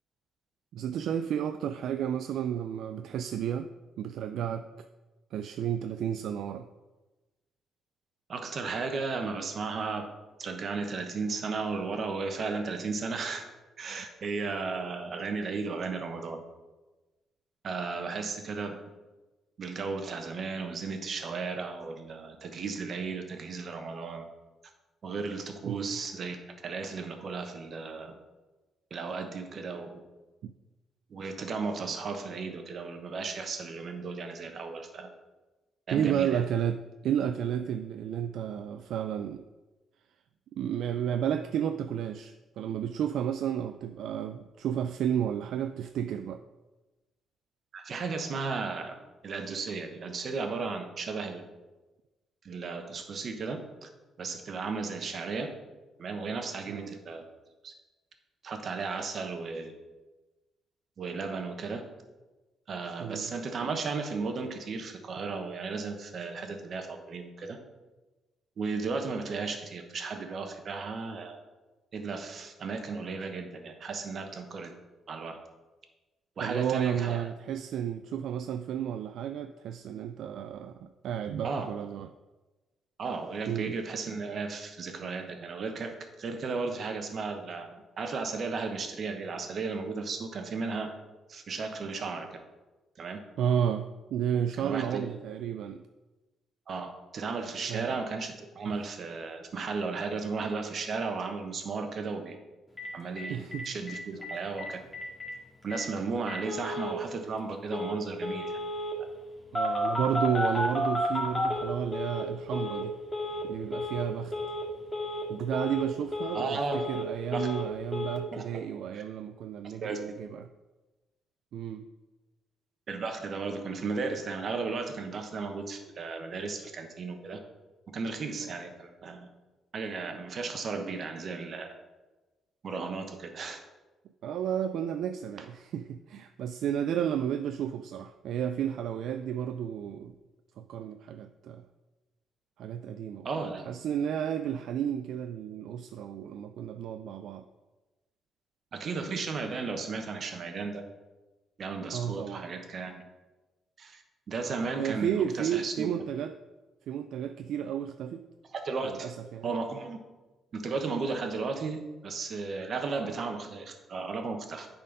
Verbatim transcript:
بس أنت شايف إيه أكتر حاجة مثلا لما بتحس بيها بترجعك عشرين تلاتين سنة ورا؟ أكتر حاجة لما بسمعها بترجعني ثلاثين سنة لورا، وهي فعلا ثلاثين سنة. هي أغاني العيد وأغاني رمضان. أه بحس كده بالجو بتاع زمان وزينة الشوارع والتجهيز للعيد والتجهيز لرمضان، وغير الطقوس زي الأكلات اللي بناكلها في ال- في الأوقات دي وكده و- والتجمع بتاع الصحاب في العيد وكده، واللي مبقاش يحصل اليومين دول يعني زي الأول، فأيام إيه بقى جميلة يعني. الأكلات إيه الأكلات اللي, اللي أنت فعلا ما ما بقالك كتير ما بتاكلهاش، فلما بتشوفها مثلا أو بتبقى تشوفها في فيلم ولا حاجة بتفتكر بقى؟ في حاجة اسمها القدوسية. القدوسية دي عبارة عن شبه الكسكسي كده، بس بتبقى عاملة زي الشعرية. تمام، وهي نفس عجينة الكسكسي، تحط عليها عسل و... ولبن وكده. آه بس ما مم. بتتعملش يعني في المدن كتير في القاهرة، يعني لازم في الحتت اللي هي في أبو قير وكده. ودلوقتي ما بتلاقيهاش كتير، مفيش حد بيقف يبيعها إلا في أماكن قليلة جدا، يعني حاسس إنها بتنقرض مع الوقت. فاللي وحاجة هو تانية لما ك- بتحس إن تشوفها مثلا فيلم ولا حاجة تحس إن أنت قاعد بقى بتاكلها آه دلوقتي. اه وهي بيجي مم. بتحس ان هي في ذكرياتك يعني. وغير كده غير كده برضه في حاجه اسمها ال- عارف العسليه اللي احنا بنشتريها دي، العسليه اللي موجوده في السوق، كان في منها في شكل شعر كده. تمام. آه دي كان شهر واحد العمدة تقريبا. اه بتتعمل في الشارع، ما كانش بتتعمل في في محل ولا حاجه. لازم واحد واقف في الشارع وعامل مسمار كده وعمال يشد فيه الحلاوه وكده، والناس مجموعه عليه زحمه وحاطط لمبه كده ومنظر جميل يعني. اه انا برضو انا برضو في برضو الحلاوه اللي هي الحمرا دي اللي بيبقى فيها بخت. البتاعه دي بشوفها اه بفتكر ايام بخت. ايام بقى ابتدائي وايام لما كنا بنجري ونجيبها. امم البخت ده برضه كنا في المدارس دايما، اغلب الوقت كان البخت ده موجود في المدارس في الكانتين وكده. وكان رخيص يعني، كان حاجه ما فيهاش خساره كبيره يعني زي المراهنات وكده. اه ما كنا بنكسب يعني. بس نادرا لما بقيت بشوفه بصراحه. هي في الحلويات دي برضو تفكرني بحاجات حاجات قديمه اه وكده، لا، تحس ان هي بالحنين كده للاسره ولما كنا بنقعد مع بعض. اكيد في الشمعدان، لو سمعت عن الشمعدان ده، بيعمل اه بسكوت طبعا. وحاجات كده يعني. ده زمان هي كان في مكتسح في في السوق منتجات في منتجات كتير قوي اختفت لحد دلوقتي. للأسف هو يعني. ما- منتجاته موجوده لحد دلوقتي، بس الاغلب بتاعه مخ- اغلبه مختفي.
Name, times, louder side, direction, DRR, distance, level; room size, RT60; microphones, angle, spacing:
voice 1, 0.7-3.7 4.0-4.7 5.3-6.7 25.7-25.9 30.4-30.5 35.9-39.4 40.5-46.4 56.7-56.9 63.0-63.3 76.4-82.1 83.5-83.8 93.4-95.8 97.7-98.0 103.3-103.7 109.5-112.9 113.4-114.3 115.3-120.5 121.5-121.8 134.2-140.1 140.6-141.6 142.6-143.3 143.7-147.4 151.9-152.4 154.5-156.3 156.9-158.2 159.0-159.5, right 9 dB, 75° right, 9 dB, 0.3 m, -32 dB
voice 2, 8.3-10.1 10.4-13.4 13.8-16.4 17.6-18.8 19.6-24.3 25.0-28.1 28.9-29.9 31.1-35.1 35.9-36.4 47.7-49.0 49.2-51.4 52.4-53.9 54.2-55.5 56.0-57.2 57.6-57.7 58.4-59.8 61.0-61.8 62.7-67.6 68.6-71.4 71.9-74.7 75.1-75.4 76.4-77.3 81.4-81.7 83.0-87.7 88.0-90.9 91.3-92.4 93.0-93.2 94.6-95.1 96.7-102.4 102.9-104.8 105.6-108.6 116.3-116.8 117.3-117.5 118.3-118.4 118.9-119.0 119.8-120.0 122.9-127.4 127.9-129.3 129.7-131.7 132.6-133.6 143.2-143.6 148.7-150.9 151.6-152.9 153.8-154.0 154.3-155.9 158.5-159.1 159.4-160.0 160.5-164.7, right 4 dB, 55° right, 5 dB, 1.1 m, -35 dB
Telephone, 102.8-102.9 103.2-103.3 103.5-103.6 103.9-104.3 104.6-104.7 104.9-105.3 105.7-105.8 106.3-107.0 107.7-108.0 108.2-109.0 109.6-112.3 112.5-112.9 113.1-113.5 113.7-114.1 114.3-114.7 114.9-115.3 115.5-115.9 116.1-117.1 117.3-117.7 117.9-118.2, left 1 dB, 15° left, 2.0 m, -32 dB
8.7 x 4.4 x 5.3 m, 1.1 s
cardioid pair, 90°, 0 cm